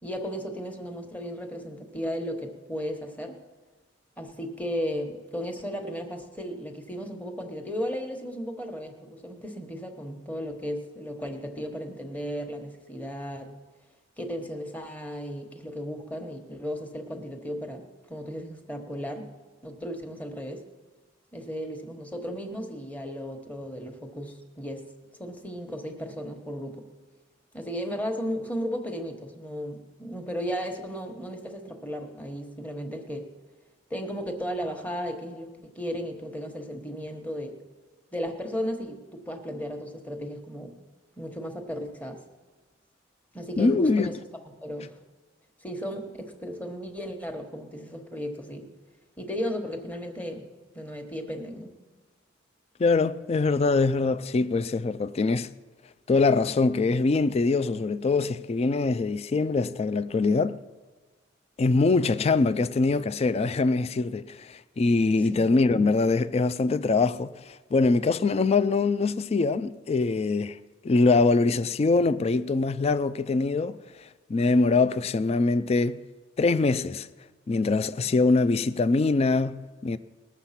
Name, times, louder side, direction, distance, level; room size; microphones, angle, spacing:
voice 1, 0.0-3.4 4.2-13.5 14.2-19.3 19.6-20.6 21.3-24.8 25.2-26.8 27.5-33.2 33.9-37.6 38.1-40.7 41.2-42.2 43.3-44.2 44.6-44.9 45.6-48.7 49.2-50.4 50.7-51.7 65.2-65.5, equal, 10° left, 1.2 m, -35 dB
voice 2, 43.6-44.1 52.8-55.5 56.1-60.6 61.6-70.6 70.8-73.8 74.3-76.0 76.4-77.1 77.5-80.0, left 3 dB, 35° left, 0.3 m, -23 dB
20.0 x 7.1 x 5.8 m
head